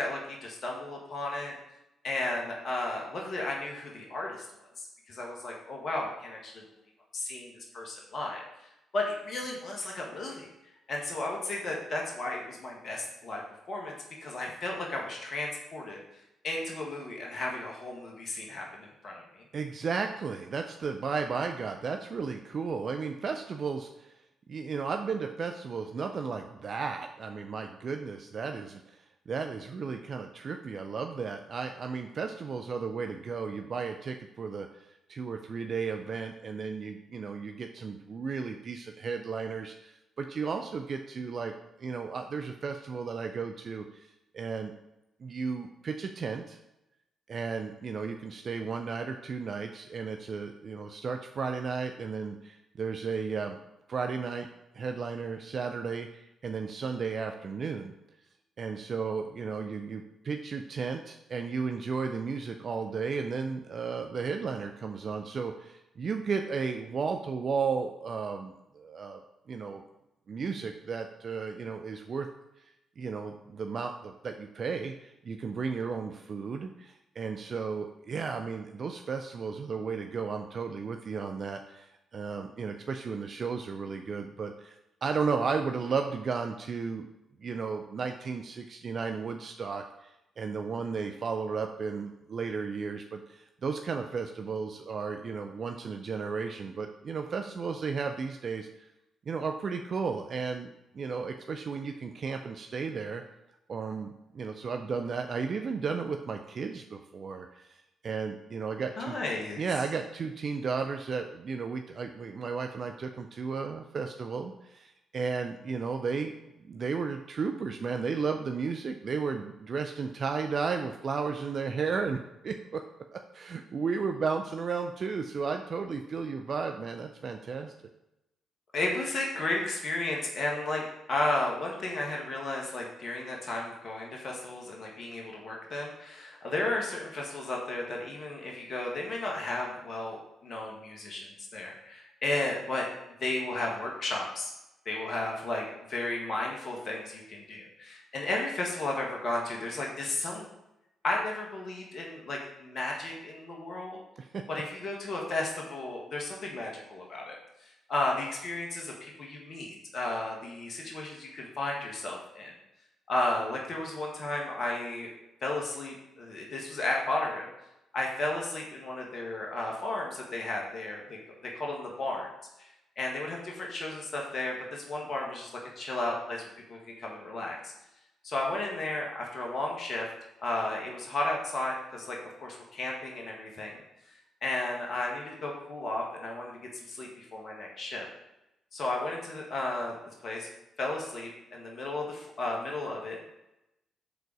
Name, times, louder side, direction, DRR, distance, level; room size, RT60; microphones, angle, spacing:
voice 1, 0.0-1.5 2.0-4.5 5.1-6.6 7.1-10.5 10.9-13.4 13.7-16.0 16.4-19.4 109.0-109.7 128.7-142.9 143.2-144.5 144.8-150.4 151.0-154.0 154.5-162.5 163.1-165.1 165.4-167.5 167.9-172.3 172.6-172.7 173.0-175.5 175.7-177.7 178.2-180.1 180.4-183.8 184.4-186.6 186.9-188.1 188.7-190.0 190.2-190.5 190.8-193.2, left 2 dB, 55° left, -1 dB, 1.6 m, -34 dB
voice 2, 19.5-24.1 24.5-29.0 29.3-44.7 45.2-46.6 47.3-53.6 53.9-54.5 54.7-57.9 58.6-69.2 69.5-69.8 70.3-72.3 72.6-72.7 73.0-87.1 87.4-98.9 99.3-103.2 103.7-104.1 104.3-109.2 109.6-116.3 116.7-122.8 123.1-127.7 154.2-154.5, right 5 dB, 55° right, 5 dB, 0.5 m, -34 dB
6.8 x 4.0 x 6.1 m, 0.89 s
hypercardioid pair, 45°, 0 cm